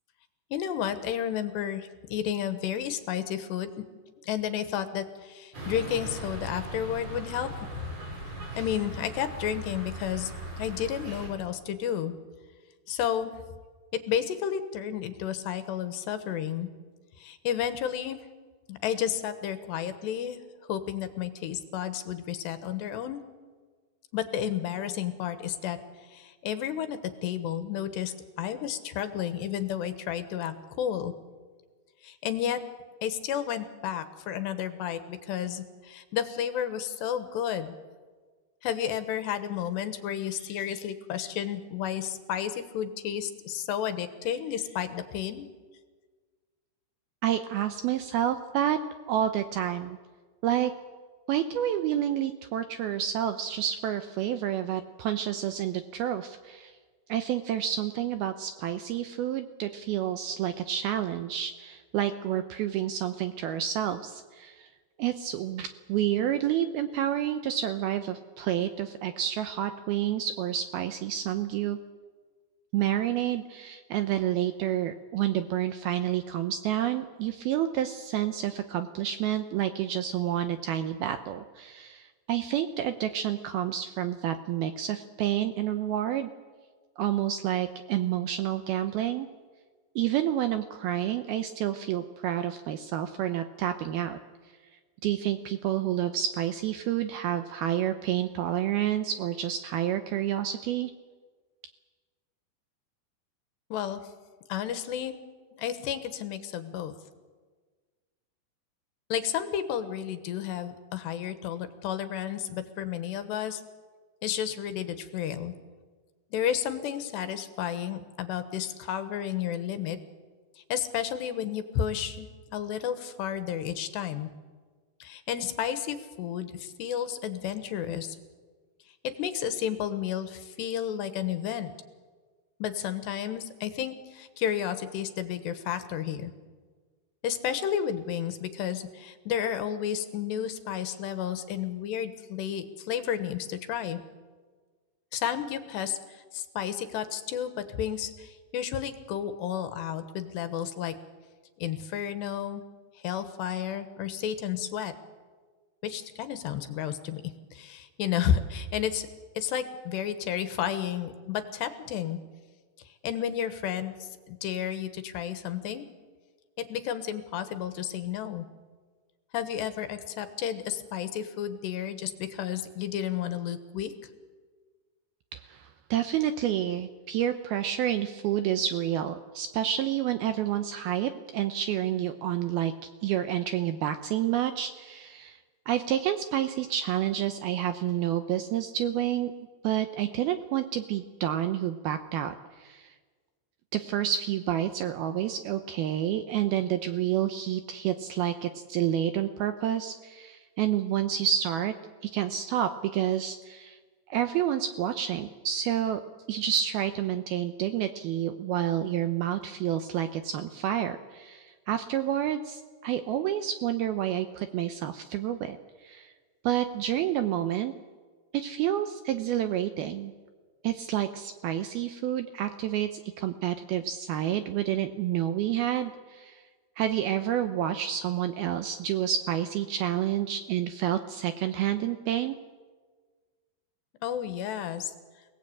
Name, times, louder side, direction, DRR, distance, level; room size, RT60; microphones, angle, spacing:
voice 1, 0.5-3.7 4.2-7.9 8.6-10.3 10.6-12.2 12.9-13.3 14.1-16.7 17.2-18.2 18.7-20.4 20.7-23.2 24.1-25.8 26.1-31.1 32.0-32.6 33.0-37.7 38.6-45.5 103.7-104.0 104.5-105.2 105.5-106.9 109.1-113.6 114.2-115.5 116.3-120.0 120.7-124.3 125.0-128.1 129.0-131.7 132.6-136.3 137.2-144.0 145.1-150.9 151.6-152.6 153.0-154.9 155.8-157.2 157.5-159.1 159.3-162.2 163.0-165.9 166.6-168.5 169.3-173.9 234.0-234.9, left 9 dB, 75° left, 10 dB, 3.2 m, -32 dB
sound 1, 5.5-11.3, right 1 dB, 35° right, 7.5 m, -39 dB
voice 2, 47.2-48.8 49.1-50.0 50.4-50.7 51.3-56.7 57.1-64.7 65.0-71.8 72.7-86.3 87.0-89.3 90.0-94.2 95.0-100.9 175.3-182.7 183.0-185.4 185.7-189.3 189.6-193.0 193.7-201.7 202.0-203.8 204.1-206.0 206.3-215.6 215.8-216.1 216.4-217.7 218.3-220.1 220.6-226.4 226.8-232.4, right 11 dB, 75° right, 9 dB, 2.3 m, -29 dB
29.0 x 18.0 x 8.6 m, 1.5 s
omnidirectional pair, 5.2 m